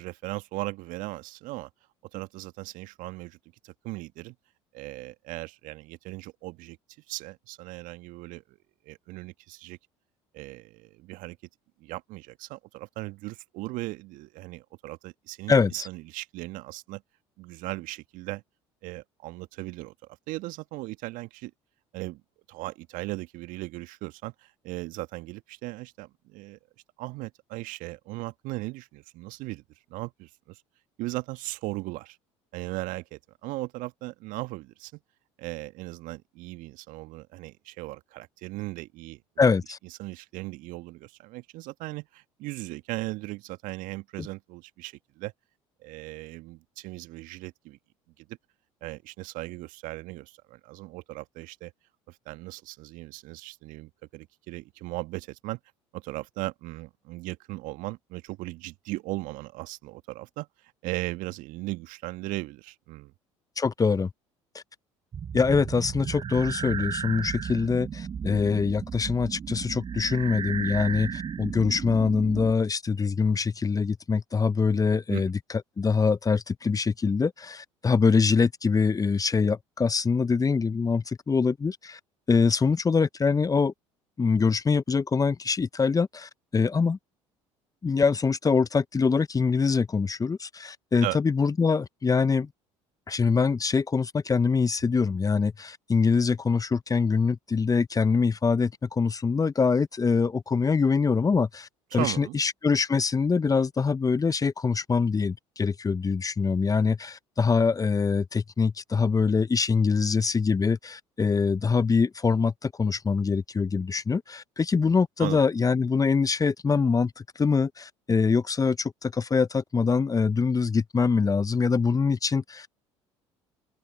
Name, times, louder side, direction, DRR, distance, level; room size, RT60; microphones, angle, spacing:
voice 1, 0.0-1.7 2.1-3.4 3.6-4.3 4.7-6.8 7.1-8.6 8.8-9.8 10.3-11.4 11.8-17.0 17.4-18.4 18.8-19.9 20.3-21.5 21.9-22.2 22.5-26.6 27.0-29.6 29.9-30.6 31.0-32.2 32.5-35.0 35.4-39.5 39.8-45.3 45.8-47.8 48.2-48.4 48.8-51.7 52.1-55.6 55.9-63.1 75.1-75.2 91.0-91.2 101.9-102.4 115.2-115.4, right 20 dB, 60° right, 1.8 m, -37 dB
voice 2, 15.5-15.9 39.4-39.8 63.6-64.1 64.5-64.6 65.3-75.3 75.8-82.0 82.3-83.7 84.2-87.0 87.8-92.5 93.1-122.7, left 5 dB, 25° left, 1.0 m, -24 dB
sound 1, 65.1-72.5, right 7 dB, 30° right, 1.1 m, -34 dB
open air
figure-of-eight pair, 60°, 15 cm